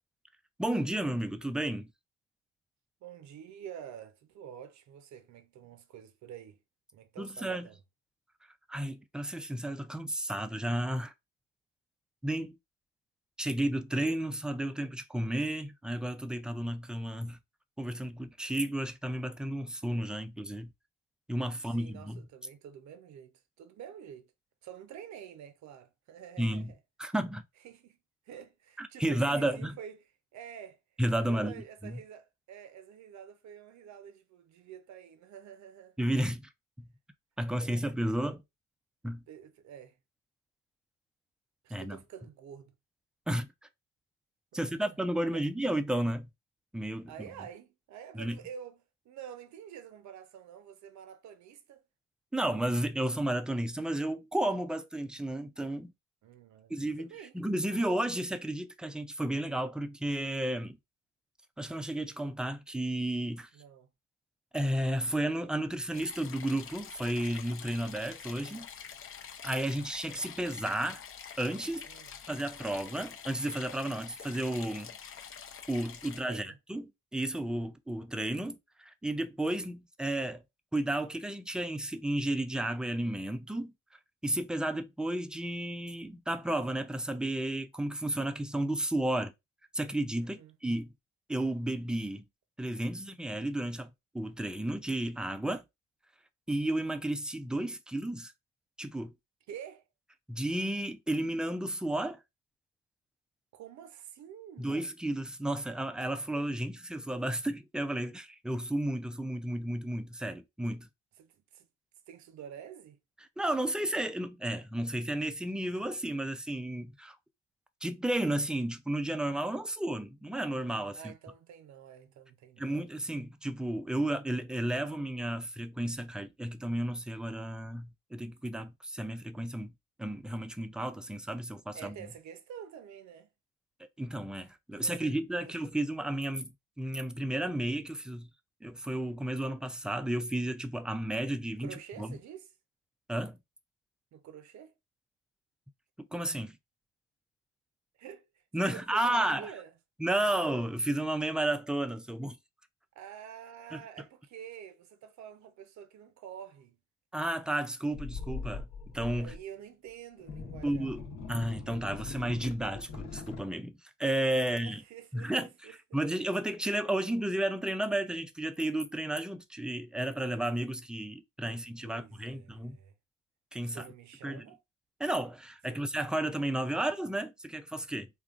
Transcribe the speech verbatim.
Bom dia, meu amigo, tudo bem? Bom dia, tudo ótimo. E você, como é que estão as coisas por aí? Como é que tá o Tudo certo. sabadão? Ai, pra ser sincero, eu tô cansado já. Nem cheguei do treino, só deu tempo de comer. Aí agora eu tô deitado na cama conversando contigo. Acho que tá me batendo um sono já, inclusive. E uma fome Sim, de nossa, novo. eu também tô do mesmo jeito. Tô do mesmo jeito. Só não treinei, né? Claro. Sim. Tipo Risada, assim, foi. É, risada eu, amarela. essa risada, essa risada foi uma risada, tipo, devia estar indo. E vi- A consciência É, pesou? é, acho que É, eu tô não. ficando gordo. Se você tá ficando gordo, imagine eu, então, né? Meu Ai, Deus. ai. Ai, ai, mas eu. Não, não entendi essa comparação, não. Você é maratonista? Não, mas eu sou maratonista, mas eu como bastante, né? Então. Hum, eu Inclusive, também. inclusive hoje, você acredita que a gente foi bem legal, porque acho que eu não cheguei a te contar que Não. é, foi a, nu- a nutricionista do grupo, foi no treino aberto hoje. Aí a gente tinha que se pesar antes de Hum, fazer a prova. Antes de fazer a prova, não, antes de fazer o, o, o o treino. trajeto, isso, o, o treino. E depois é, cuidar o que que a gente ia ins- ingerir de água e alimento. E se pesar depois de, da prova, né? Para saber como que funciona a questão do suor. Você acredita Uhum. que eu bebi trezentos mililitros durante a- o treino de água e eu emagreci dois quilos? Tipo, Quê? de eliminando o suor, Como assim? dois quilos. Nossa, ela ela falou, gente, você sua bastante. Eu falei, eu sou muito, eu sou muito, muito, muito, muito, sério, muito. Você, você- você tem sudorese? Não, não sei se é, é, não sei se é nesse nível assim, mas assim, de treino, assim, tipo, no dia normal eu não sou, não é normal, Ah, assim. então não tem não, é, então não tem É não. muito, assim, tipo, eu ele- elevo minha frequência cardíaca, é que também eu não sei agora, eu tenho que cuidar se a minha frequência é realmente muito alta, assim, sabe? Se eu faço É, a... tem essa questão também, né? Então, é. Você Você, acredita que eu você. fiz uma, a minha, minha primeira meia que eu fiz, eu- foi o começo do ano passado, e eu fiz, tipo, a média de No vinte crochê, você quilômetros. disse? Hã? No crochê? Como assim? Não- Você fez uma Ah! meia? Não! Eu fiz uma meia maratona, seu burro. Ah, é porque você tá falando com uma pessoa que não corre. Ah, tá, desculpa, desculpa. Então, Aí eu não entendo linguajar. o... Ah, então tá, eu vou ser mais didático, desculpa, amigo. É... vou te- Eu vou ter que te levar. Hoje, inclusive, era um treino aberto, a gente podia ter ido treinar junto. Te- Era para levar amigos que para incentivar a Pois correr, então, é. quem Você não sabe me se perder. chama? É não, é que você acorda também nove horas, né? Você quer que eu faça o quê?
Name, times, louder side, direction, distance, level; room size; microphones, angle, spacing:
voice 1, 0.6-1.9 7.2-7.7 8.7-11.1 12.2-12.6 13.4-17.4 17.8-20.7 21.3-22.2 26.4-26.7 27.0-27.4 28.8-29.7 31.0-31.6 31.8-32.0 36.0-36.5 36.8-36.9 37.4-38.4 39.0-39.2 41.7-42.0 43.3-43.5 44.5-46.3 46.7-47.1 48.1-48.4 52.3-55.9 56.7-60.8 61.6-63.5 64.5-68.7 69.4-71.0 71.4-71.9 72.3-75.0 75.7-80.4 80.7-83.7 84.2-89.3 89.7-90.9 91.3-92.2 92.6-95.6 96.5-98.3 98.8-99.1 100.3-102.2 104.6-110.9 113.4-117.2 117.8-121.1 122.6-129.7 130.0-132.0 134.0-136.5 136.8-138.3 138.6-142.2 143.1-143.4 146.1-146.6 148.5-149.5 150.0-152.4 153.7-153.8 157.1-158.7 158.9-159.3 160.6-161.0 161.3-164.8 165.1-172.8 173.5-173.9 174.2-174.4 175.0-178.1, right 1 dB, 5° right, 0.3 m, -32 dB
voice 2, 3.0-6.6 6.9-7.8 21.5-24.3 24.6-26.8 27.6-28.0 28.3-30.0 30.3-30.8 31.2-35.9 37.4-38.1 39.3-40.0 41.6-42.7 44.5-44.8 45.3-45.4 47.1-48.8 49.0-51.8 56.2-57.3 63.5-63.9 71.9-72.1 76.1-76.6 90.2-90.5 99.5-99.8 103.5-104.8 111.2-111.7 112.1-113.0 120.9-122.7 131.7-133.3 134.7-135.6 141.6-142.5 144.1-144.7 148.0-149.7 153.0-156.8 159.2-161.0 164.4-165.7 171.5-172.9 173.6-174.6 175.7-175.9, right 9 dB, 65° right, 0.6 m, -48 dB
sound 1, 65.9-76.2, left 7 dB, 45° left, 0.5 m, -46 dB
sound 2, 157.9-159.4 160.2-163.4, left 4 dB, 60° left, 0.9 m, -41 dB
3.6 x 2.4 x 2.4 m
cardioid pair, 90°, 30 cm